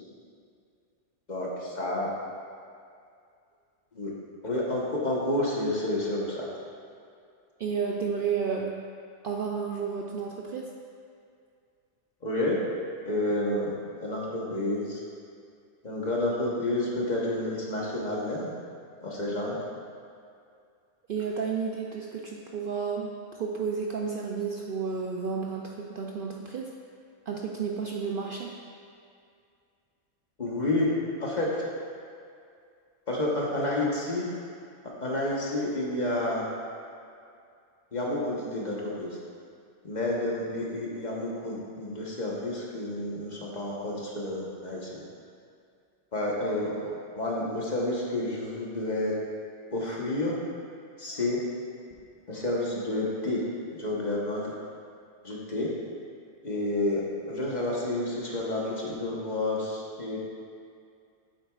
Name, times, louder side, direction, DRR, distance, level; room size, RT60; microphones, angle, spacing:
voice 1, 1.3-2.1 3.9-4.1 4.4-6.5 12.2-12.6 13.0-15.0 15.8-18.5 19.0-19.6 30.4-30.9 31.2-31.7 33.1-34.3 35.0-36.5 37.9-39.2 39.8-45.0 46.1-49.2 49.7-50.3 51.0-51.4 52.3-53.4 53.7-54.5 55.2-55.7 56.4-60.2, left 1 dB, 40° left, -4 dB, 1.2 m, -30 dB
voice 2, 7.6-8.8 9.2-10.7 19.3-19.4 21.1-23.1 23.3-26.7 27.3-28.5, right 6 dB, 60° right, -1 dB, 0.6 m, -32 dB
9.1 x 7.8 x 2.4 m, 2.3 s
omnidirectional pair, 1.3 m